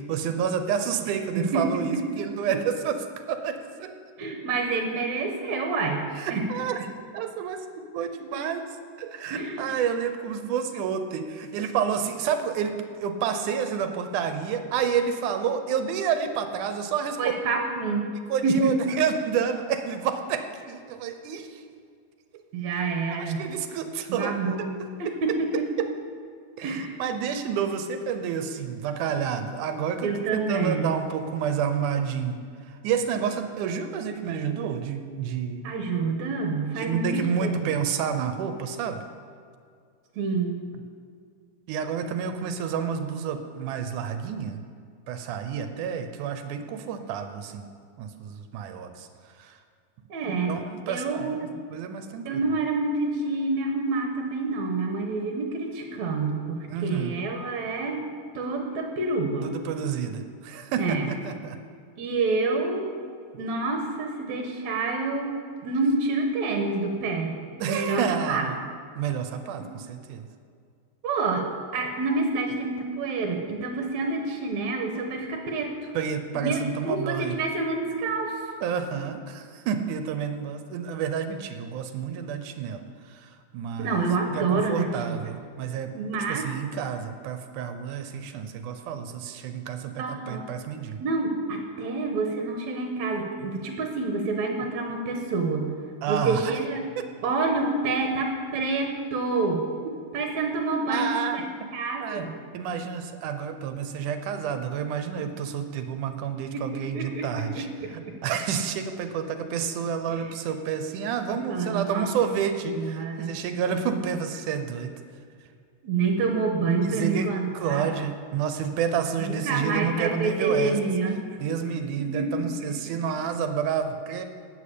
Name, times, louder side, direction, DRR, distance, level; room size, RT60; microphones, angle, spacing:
voice 1, 0.0-3.9 6.2-6.9 7.1-8.7 9.0-17.3 18.3-21.6 23.1-24.7 25.1-25.2 25.5-25.9 26.6-32.4 32.7-35.8 36.8-39.0 41.7-44.6 45.1-47.7 48.0-49.1 49.4-49.6 50.2-52.3 56.7-57.2 59.4-61.6 67.6-68.6 69.0-70.3 75.9-77.4 78.6-85.9 86.3-91.0 96.0-96.6 97.0-97.1 100.9-101.4 102.0-102.3 102.5-107.7 107.9-114.9 116.8-120.8 121.4-124.3, right 7 dB, 85° right, 8 dB, 2.3 m, -29 dB
voice 2, 1.3-1.8 4.2-6.4 9.3-9.6 17.2-18.1 18.4-18.8 22.5-23.4 24.1-24.7 25.0-25.7 26.6-27.0 30.0-31.0 35.6-37.7 40.2-40.6 50.1-50.6 50.9-51.5 52.3-58.0 58.3-59.5 60.8-61.1 62.0-62.9 63.3-65.3 65.6-67.4 67.6-68.5 69.6-69.7 71.0-75.9 76.3-78.4 83.8-85.2 85.9-86.5 90.0-90.5 91.0-95.7 96.1-96.8 97.2-99.7 100.1-102.4 106.5-108.2 110.1-110.2 111.5-112.1 112.7-113.3 115.8-117.9 119.2-121.2 122.0-122.5, right 3 dB, 70° right, 3 dB, 2.4 m, -28 dB
12.5 x 9.1 x 8.4 m, 2.2 s
omnidirectional pair, 3.5 m